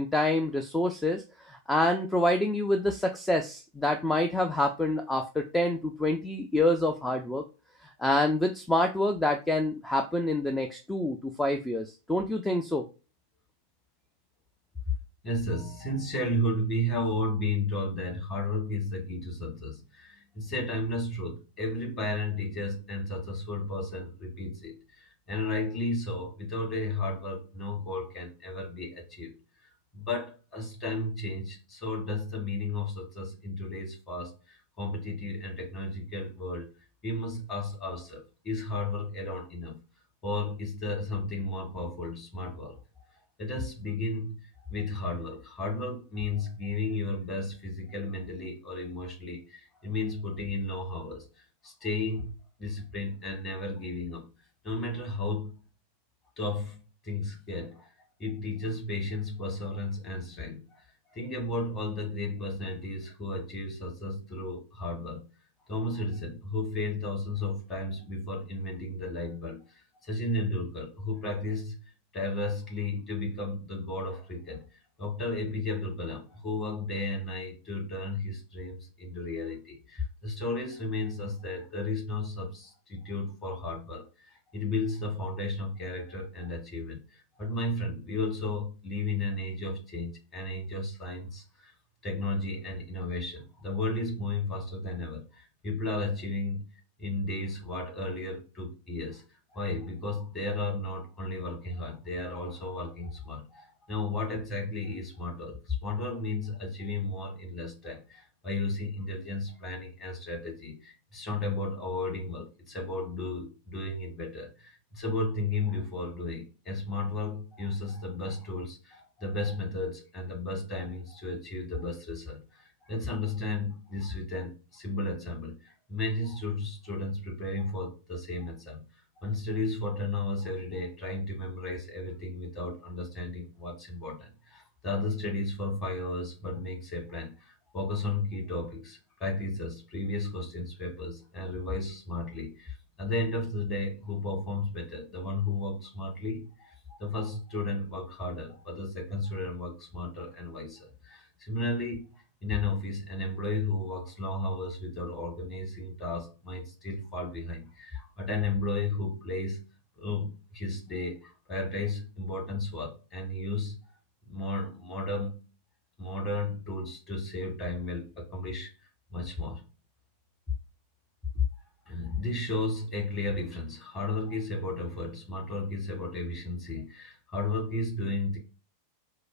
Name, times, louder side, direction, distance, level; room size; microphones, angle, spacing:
voice 1, 0.0-7.4 8.0-12.8, left 1 dB, 5° left, 0.4 m, -27 dB
voice 2, 15.2-29.4 29.9-36.7 37.0-39.8 40.2-42.8 43.4-51.2 51.6-54.3 54.6-55.5 56.4-57.9 58.2-60.8 61.1-65.3 65.7-71.8 72.1-74.7 75.0-91.7 92.0-96.7 97.0-99.2 99.5-128.9 129.2-152.1 152.4-159.7 160.0-163.8 164.3-165.4 166.0-168.7 169.1-169.7 171.9-178.4, left 2 dB, 30° left, 1.4 m, -34 dB
4.7 x 2.0 x 2.4 m
figure-of-eight pair, 90°, 0 cm